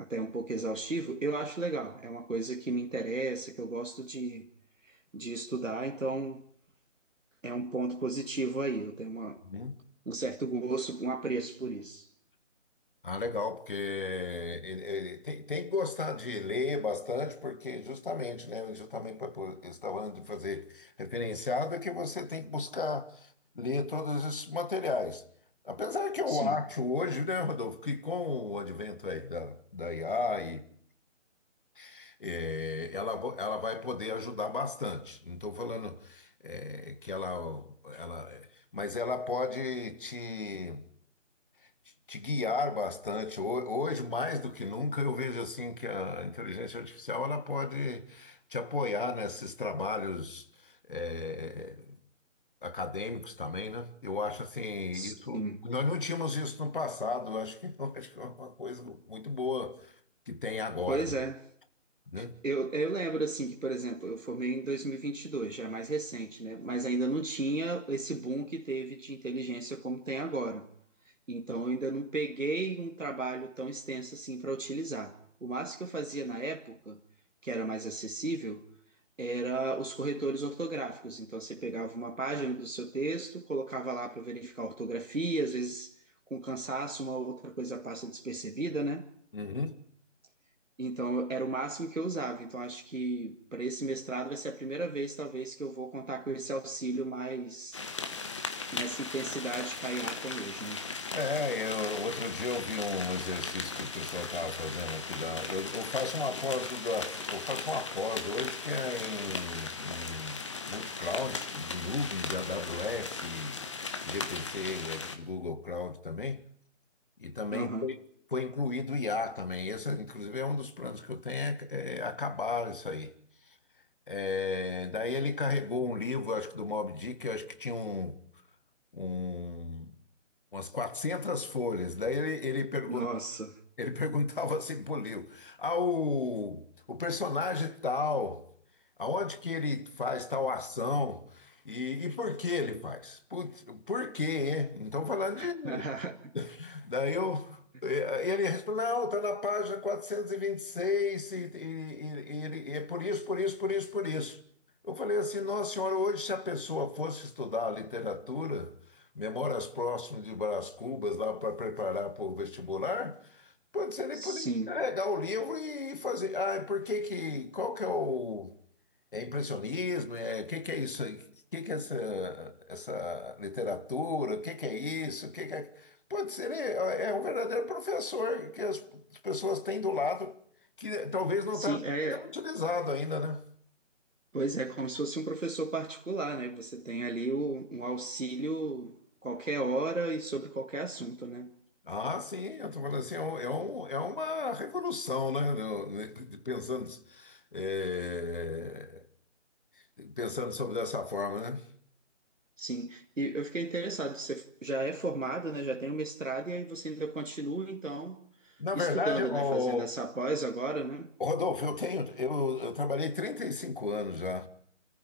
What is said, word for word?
até um pouco exaustivo, eu acho legal. É uma coisa que me interessa, que eu gosto de, de estudar, então é um ponto positivo aí. Eu tenho uma, um certo gosto, um apreço por isso. Ah, legal, porque ele, ele tem, tem que gostar de ler bastante, porque justamente, né, justamente para eu estava falando de fazer referenciado, é que você tem que buscar ler todos esses materiais. Apesar que eu Sim. acho hoje, né, Rodolfo, que com o advento aí da, da I A, e, é, ela, vo- ela vai poder ajudar bastante. Não estou falando é, que ela, ela. Mas ela pode te, te guiar bastante. Ho- Hoje, mais do que nunca, eu vejo assim que a inteligência artificial ela pode te apoiar nesses trabalhos é, acadêmicos também, né? Eu acho assim, isso, Sim. nós não tínhamos isso no passado, eu acho que, eu acho que é uma coisa muito boa que tem agora, Pois é. né? Eu, eu lembro, assim, que, por exemplo, eu formei em dois mil e vinte e dois, já é mais recente, né? Mas ainda não tinha esse boom que teve de inteligência como tem agora. Então, eu ainda não peguei um trabalho tão extenso assim para utilizar. O máximo que eu fazia na época, que era mais acessível, era os corretores ortográficos. Então, você pegava uma página do seu texto, colocava lá para verificar a ortografia, às vezes com cansaço, uma outra coisa passa despercebida, né? Uhum. Então, era o máximo que eu usava. Então, acho que para esse mestrado vai ser a primeira vez, talvez, que eu vou contar com esse auxílio mais nessa intensidade que a I A tem hoje, né? É, eu, outro dia eu vi um exercício que o pessoal estava fazendo aqui. Da, eu, eu faço uma pós, eu faço uma pós hoje que é em, em multi-cloud, de nuvem, de A W S, G P C, de Google Cloud também. E também Aham. foi, foi incluído I A também. Esse, inclusive, é um dos planos que eu tenho, é, é acabar isso aí. É, daí ele carregou um livro, acho que do Moby Dick, eu acho que tinha um, um- umas quatrocentas folhas. Daí ele, ele, pergun- Nossa. ele perguntava assim pro livro, ah, o, o personagem tal, aonde que ele faz tal ação e, e por que ele faz? Putz, por quê? Não estou falando de... Daí eu, ele respondeu, não, está na página quatrocentos e vinte e seis e, e, e, e ele- e é por isso, por isso, por isso, por isso. Eu falei assim, nossa senhora, hoje se a pessoa fosse estudar literatura, Memórias Próximas de Brás Cubas, lá para preparar para o vestibular, pode ser, ele poderia Sim. carregar o livro e fazer, ah, por que que, qual que é o, é impressionismo, é, o que que é isso aí? O que que é essa, essa literatura, o que que é isso, o que que é... Pode ser, é, é um verdadeiro professor que as as pessoas têm do lado, que talvez não está Sim, é, utilizado ainda, né? pois é, como se fosse um professor particular, né? Você tem ali o- um auxílio qualquer hora e sobre qualquer assunto, né? Ah, sim, eu estou falando assim, é, um- é um- é uma revolução, né? no- né, Pensando, é, pensando sobre dessa forma, né? Sim, e eu fiquei interessado, você já é formado, né? Já tem o mestrado e aí você ainda continua, então, Na verdade, estudando, né? Fazendo o, essa pós agora, né? Rodolfo, eu tenho, eu, eu trabalhei trinta e cinco anos já.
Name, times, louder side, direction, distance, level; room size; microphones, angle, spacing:
voice 1, 0.0-4.5 4.8-6.4 7.4-9.4 10.1-12.1 26.3-26.6 54.9-55.6 60.9-61.4 62.2-70.7 71.3-77.0 77.4-78.6 79.2-85.9 86.3-89.1 90.8-97.9 98.7-100.8 117.5-117.9 132.9-133.6 145.4-146.3 164.1-164.7 181.5-182.3 184.3-189.0 189.2-191.5 202.6-211.1, right 2 dB, 85° right, 2.1 m, -34 dB
voice 2, 9.4-9.8 13.0-25.2 25.6-30.7 31.8-38.5 38.7-40.9 42.1-52.0 52.6-59.9 60.3-61.1 62.1-62.4 89.3-89.8 101.1-113.6 114.0-116.4 117.2-118.0 118.3-123.1 124.1-128.2 128.9-130.0 130.5-133.1 133.8-138.4 139.0-145.8 146.3-154.4 154.8-158.7 159.2-168.5 169.1-171.2 171.5-180.4 180.8-181.8 182.1-183.5 191.9-199.0 200.0-201.7 208.6-209.9 211.2-214.5, left 4 dB, 45° left, 1.8 m, -33 dB
sound 1, 97.7-115.2, left 4 dB, 25° left, 1.5 m, -38 dB
28.0 x 14.5 x 9.8 m
figure-of-eight pair, 160°, 38 cm